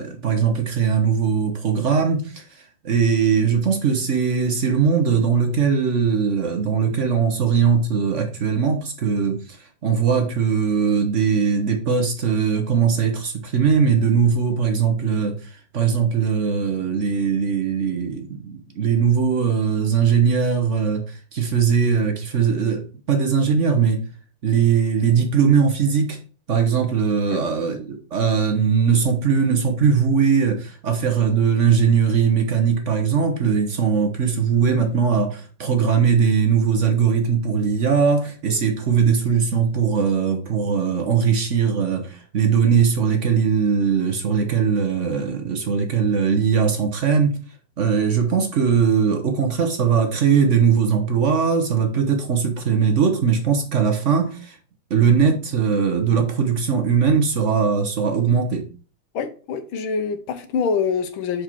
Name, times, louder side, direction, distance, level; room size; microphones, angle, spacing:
voice 1, 0.0-2.4 2.8-9.6 9.8-24.0 24.4-26.2 26.5-47.4 47.8-54.6 54.9-58.7, right 6 dB, 55° right, 0.8 m, -20 dB
voice 2, 59.1-61.4, left 5 dB, 70° left, 1.6 m, -25 dB
6.4 x 4.9 x 4.5 m
omnidirectional pair, 2.4 m